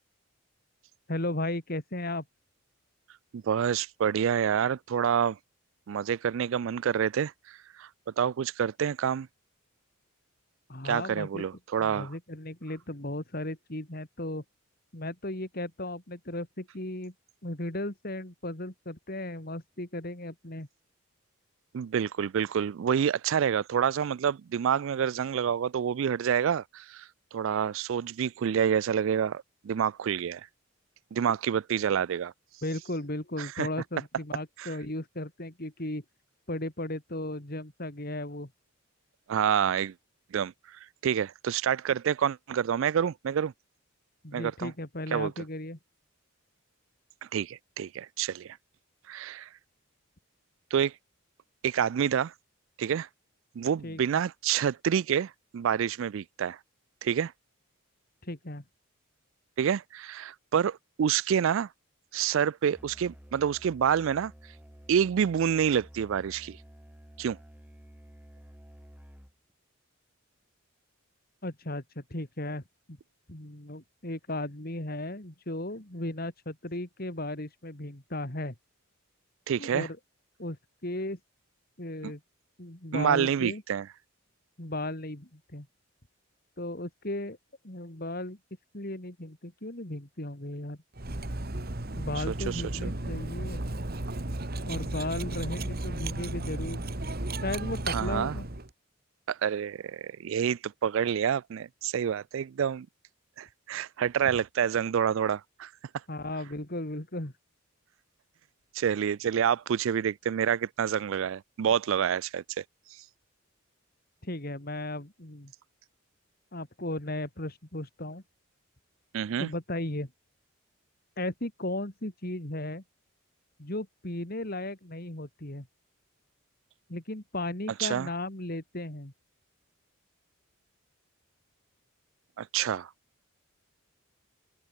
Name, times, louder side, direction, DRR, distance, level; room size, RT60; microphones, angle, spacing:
voice 1, 1.1-2.2 10.7-11.4 11.8-14.4 14.9-17.1 17.4-20.7 32.6-36.0 36.5-38.5 44.2-45.8 53.8-54.2 58.2-58.6 71.4-73.0 73.3-78.5 79.6-80.0 80.4-80.6 80.8-81.2 81.8-82.2 82.6-83.6 84.6-85.7 86.6-87.4 87.6-88.4 88.7-90.8 91.9-93.6 94.7-96.8 97.4-98.5 106.1-107.3 114.2-115.5 116.5-118.2 119.4-120.1 121.2-122.8 123.6-125.7 126.9-129.1, left 1 dB, 45° left, 2.8 m, -35 dB
voice 2, 3.3-5.4 5.9-7.9 8.2-9.3 10.8-12.1 21.7-30.5 31.1-32.3 33.4-33.7 34.6-34.7 39.3-39.9 40.3-43.5 44.3-44.7 45.1-45.3 47.3-48.6 49.1-49.5 50.7-50.9 51.6-52.3 52.8-53.1 53.6-56.6 57.0-57.3 59.6-61.7 62.1-64.3 64.9-66.6 67.2-67.4 79.5-79.9 82.0-82.1 82.9-83.9 92.2-92.9 97.9-98.4 99.3-102.9 103.4-105.7 108.7-112.6 119.1-119.5 127.8-128.1 132.4-132.9, right 8 dB, 65° right, 0.3 m, -28 dB
Musical instrument, 62.7-69.5, equal, 5° right, 2.9 m, -52 dB
Cutlery silverware, 91.0-98.7, right 2 dB, 45° right, 1.8 m, -34 dB
open air
head